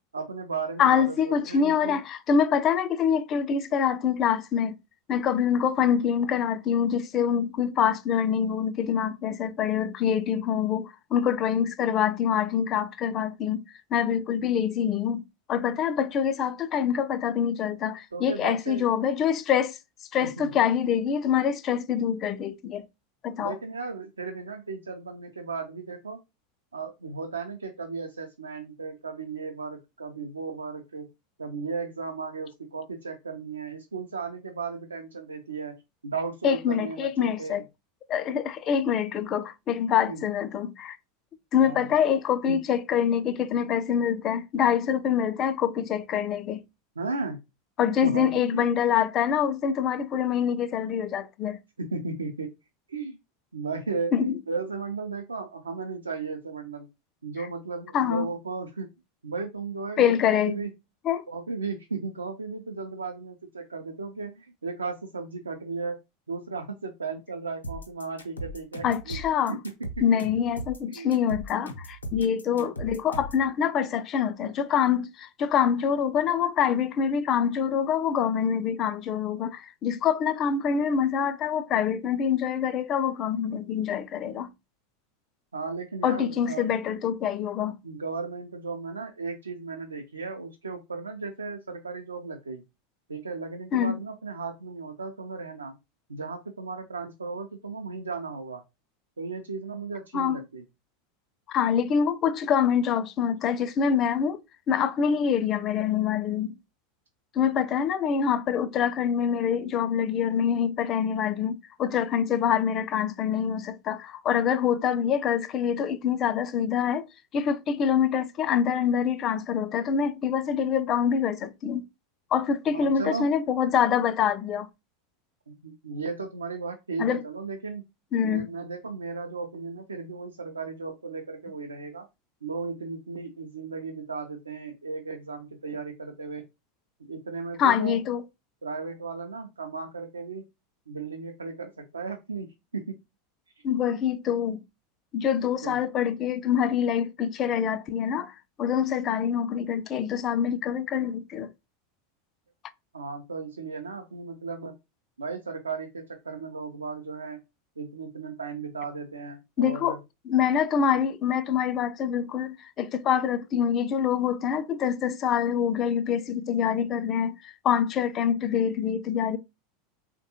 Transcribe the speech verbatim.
आलसी कुछ नहीं हो रहा है। तुम्हें पता है मैं कितनी एक्टिविटीज कराती हूँ क्लास में। मैं कभी उनको फन गेम कराती हूँ जिससे उनकी फास्ट लर्निंग हो, उनके दिमाग पे असर पड़े और क्रिएटिव हो वो। उनको ड्राइंग्स करवाती हूँ, आर्ट एंड क्राफ्ट करवाती हूँ। मैं बिल्कुल भी लेजी नहीं हूँ। और पता है बच्चों के साथ तो टाइम का पता भी नहीं चलता। ये एक ऐसी जॉब है जो स्ट्रेस स्ट्रेस तो क्या ही देगी, ये तुम्हारे स्ट्रेस भी दूर कर देती है। बताओ। लेकिन यार फिर भी ना टीचर बनने के बाद भी देखो, अ, होता है ना कि कभी असेसमेंट, कभी ये वर्क, कभी वो वर्क, कभी ये एग्जाम आ गया उसकी कॉपी चेक करनी है, स्कूल से आने के बाद भी टेंशन रहती है, डाउट सॉल्व एक करने मिनट, हैं एक बच्चों मिनट के। सर। एक मिनट रुको, मेरी बात सुनो तुम। तुम्हें हाँ। पता है एक कॉपी चेक करने के कितने पैसे मिलते हैं? ढाई सौ रुपये मिलते हैं कॉपी चेक करने के। हाँ। और जिस दिन एक बंडल आता है ना, उस दिन तुम्हारी पूरे महीने की सैलरी हो जाती है। भाई ऐसे बंडल देखो, हमें नहीं चाहिए ऐसे बंडल जो मतलब हाँ। लोगों को। भाई तुम जो है फेल करे। कॉपी भी कॉपी भी कॉपी भी तो जल्दबाजी में से चेक कर देते हो कि एक हाथ से सब्जी कट रही है, दूसरे हाथ से पेन चल रहा है कॉपी में, हाँ ठीक है ठीक है। अच्छा। नहीं, ऐसा कुछ नहीं होता। ये तो देखो, अपना अपना परसेप्शन होता है। जो काम जो कामचोर होगा ना, वो प्राइवेट में भी कामचोर होगा, वो गवर्नमेंट में भी कामचोर होगा। जिसको अपना काम करने में मजा आता है वो प्राइवेट में भी इंजॉय करेगा, वो गवर्नमेंट में भी इंजॉय करेगा। हाँ लेकिन और यार टीचिंग से बेटर तो क्या ही होगा। गवर्नमेंट जॉब में ना एक चीज मैंने देखी है, उसके ऊपर ना जैसे सरकारी जॉब लग गई, ठीक है, लगने के हम्म। बाद ना अपने हाथ में नहीं होता तुम्हें रहना, जहाँ पे तुम्हारा ट्रांसफर होगा तो तुम्हें वहीं जाना होगा। तो ये चीज ना मुझे अच्छी नहीं हाँ। लगती। हाँ, लेकिन वो कुछ गवर्नमेंट जॉब्स में होता है जिसमें मैं हूँ। मैं अपने ही एरिया में रहने वाली हूँ। तुम्हें पता है ना, मैं यहाँ पर उत्तराखंड में मेरी जॉब लगी है और मैं यहीं पर रहने वाली हूँ। उत्तराखंड से बाहर मेरा ट्रांसफर नहीं हो सकता। और अगर होता भी है गर्ल्स के लिए, तो इतनी ज्यादा सुविधा है कि फिफ्टी किलोमीटर्स के अंदर अंदर ही ट्रांसफर होता है। तो मैं एक्टिवा से डेली अप डाउन भी कर सकती हूँ। और फिफ्टी हाँ किलोमीटर्स चलो, मैंने बहुत ज्यादा बता दिया। ये तो तुम्हारी बात ठीक है मतलब। चलो, लेकिन मैं, हम्म। मैं देखो मेरा जो ओपिनियन है फिर भी वही सरकारी जॉब को लेकर के वही रहेगा। लोग इतनी इतनी जिंदगी बिता देते हैं एक एग्जाम की तैयारी करते हुए, इतने में तो हाँ, ये तो। प्राइवेट वाला ना कमा करके भी बिल्डिंगें खड़ी कर सकता है अपनी। वही तो। जो दो साल पढ़ के तुम्हारी लाइफ पीछे रह जाती है ना, वो तुम सरकारी नौकरी करके एक दो साल में रिकवर कर लेते हो। हाँ तो इसलिए ना अपनी मतलब भाई सरकारी के चक्कर में लोग बाग जो है इतने इतने टाइम बिता देते हैं। देखो, और मैं ना तुम्हारी मैं तुम्हारी बात से बिल्कुल इत्तेफाक रखती हूँ। ये जो लोग होते हैं ना कि दस दस साल हो गया यूपीएससी की तैयारी कर रहे हैं, पांच छह अटेम्प्ट दे दिए तैयारी,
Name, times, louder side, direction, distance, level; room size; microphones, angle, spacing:
voice 1, 0.1-2.0 18.1-18.9 20.2-20.5 23.4-26.2 26.7-31.1 31.4-35.7 36.0-37.6 40.1-40.2 41.6-41.9 42.5-42.6 47.0-47.4 48.0-48.7 51.8-52.5 52.9-53.2 53.5-56.9 57.2-58.9 59.2-60.7 61.3-66.0 66.3-69.2 69.5-70.2 70.9-71.2 72.5-72.7 85.5-86.7 87.4-87.5 87.8-92.6 93.1-95.8 96.1-98.6 99.2-100.6 122.7-123.3 125.5-127.8 128.2-132.1 132.4-136.4 137.0-138.0 138.6-140.4 140.9-142.5 142.7-143.0 145.6-145.8 152.9-154.7 155.2-157.4 157.8-160.0, right 4 dB, 85° right, 0.4 m, -35 dB
voice 2, 0.8-4.8 5.1-13.6 13.9-15.2 15.5-19.8 20.1-22.8 23.2-23.6 36.4-37.6 38.1-41.0 41.5-46.6 47.8-51.6 54.1-54.4 57.9-58.3 60.0-60.6 61.0-61.2 68.8-69.6 70.0-84.5 86.0-87.8 93.7-94.0 100.1-100.4 101.5-104.4 104.7-106.5 107.3-117.1 117.3-121.8 122.3-124.7 127.0-127.2 128.1-128.5 137.6-138.2 143.6-144.6 145.1-151.5 159.6-160.0 160.3-169.4, left 8 dB, 40° left, 0.3 m, -25 dB
sound 1, 67.6-73.5, right 1 dB, 90° left, 0.7 m, -38 dB
3.5 x 2.2 x 2.8 m
figure-of-eight pair, 85°, 0 cm